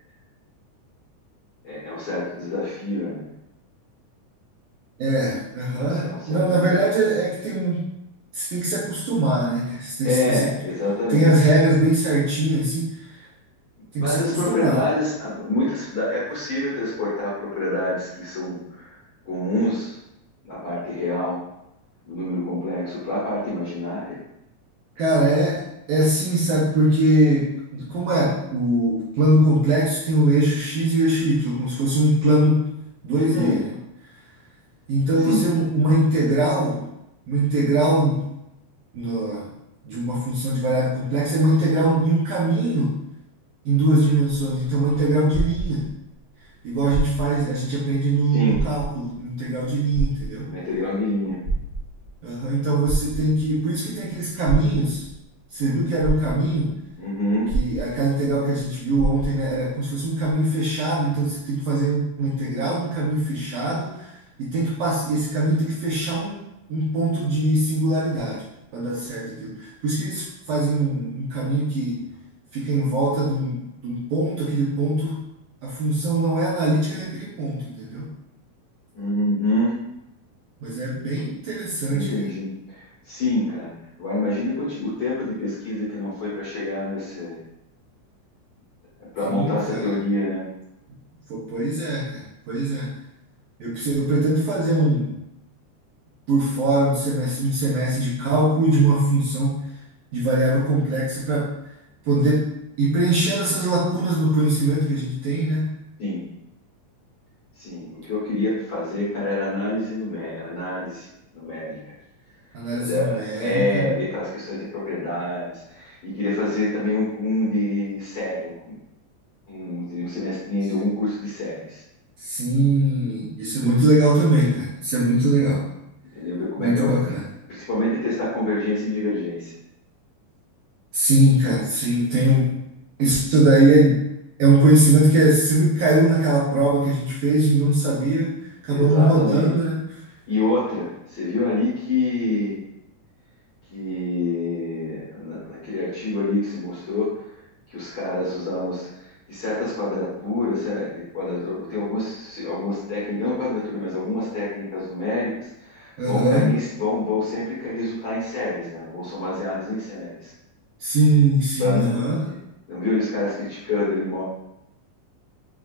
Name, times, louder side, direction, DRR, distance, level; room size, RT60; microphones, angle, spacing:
voice 1, 1.6-3.2 5.7-6.8 10.0-11.4 14.0-19.0 19.2-20.0 20.4-21.4 22.1-24.2 33.1-33.6 35.2-35.4 48.3-48.6 50.4-51.4 57.0-57.5 78.9-79.7 81.9-82.5 83.0-83.7 84.0-87.4 89.0-90.5 106.0-106.3 107.6-111.1 111.3-111.8 112.8-118.8 119.5-121.8 126.1-126.9 127.5-129.5 138.7-139.6 140.3-142.6 143.7-147.2 147.7-160.3 160.9-161.0 161.6-161.9 162.7-164.2, left 2 dB, 50° left, -8 dB, 1.6 m, -26 dB
voice 2, 5.0-7.8 8.3-10.5 11.1-12.9 13.9-14.8 25.0-32.7 33.0-33.6 34.9-36.9 37.3-38.3 38.9-39.4 39.8-43.0 43.6-45.9 46.6-50.5 52.2-55.0 55.5-56.8 57.5-64.0 64.4-66.4 66.7-68.4 68.7-72.1 72.5-75.2 75.6-78.1 80.6-82.1 89.3-89.9 91.3-93.0 93.6-95.1 96.3-99.7 100.1-101.6 102.1-105.7 112.5-113.9 122.2-125.7 126.6-127.2 130.9-132.6 133.0-134.0 134.4-138.4 138.6-139.8 156.0-156.6 160.8-162.3, right 1 dB, 70° right, -6 dB, 1.6 m, -21 dB
sound 1, 45.3-46.2 46.8-47.5 47.9-48.0 48.5-49.2 49.9-50.8 51.3-52.1 52.9-53.6 54.5-55.2 55.7-55.8 56.0-56.7 57.5-58.3 58.6-58.7 59.0-59.6 60.3-60.4, right 3 dB, 50° right, 1.5 m, -26 dB
5.9 x 2.7 x 2.4 m, 0.84 s
omnidirectional pair, 3.5 m